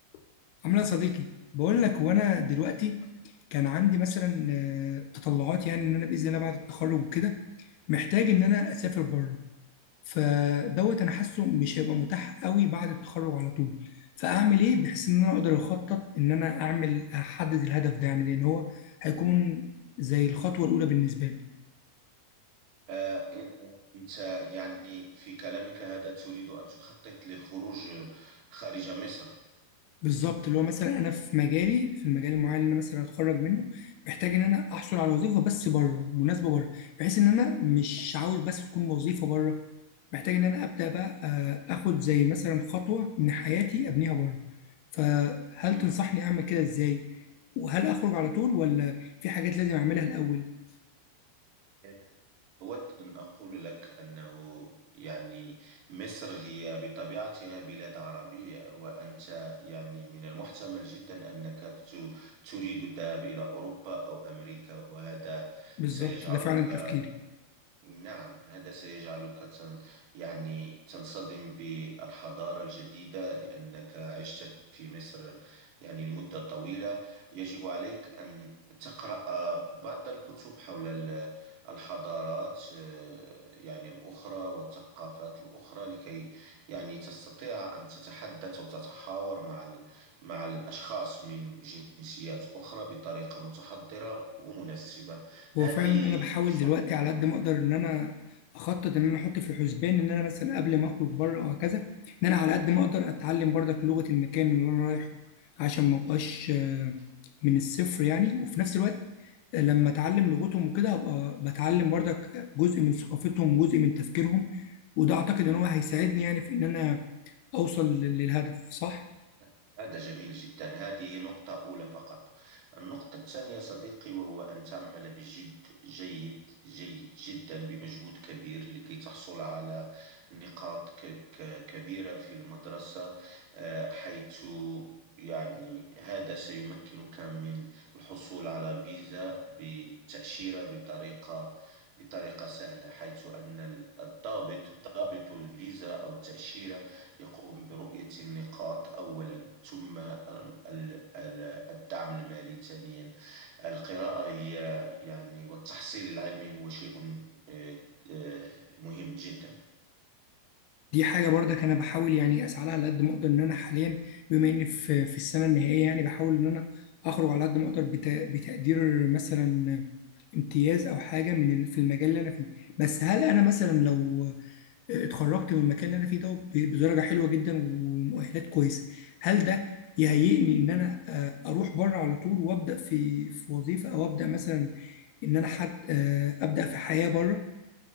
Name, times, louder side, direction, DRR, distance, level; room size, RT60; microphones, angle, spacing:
voice 1, 0.6-1.3 1.5-3.0 3.5-7.4 7.9-9.4 10.1-13.7 14.2-19.6 20.0-21.4 30.0-39.6 40.1-44.4 44.9-47.1 47.6-50.5 65.8-67.0 95.6-98.1 98.6-105.1 105.6-107.0 107.4-109.0 109.5-114.6 115.0-117.0 117.5-119.0 160.9-166.6 167.0-169.9 170.3-172.5 172.8-174.6 174.9-179.7 180.0-187.4, left 10 dB, 80° left, 7 dB, 2.5 m, -27 dB
voice 2, 22.9-29.4 45.7-46.0 51.8-51.9 52.6-67.0 67.8-78.5 78.8-97.3 119.4-119.5 119.8-125.5 125.8-126.4 126.6-134.8 135.2-157.2 157.5-157.8 158.1-159.6, right 3 dB, 85° right, 0 dB, 3.6 m, -40 dB
8.9 x 6.4 x 3.6 m, 1.1 s
omnidirectional pair, 4.8 m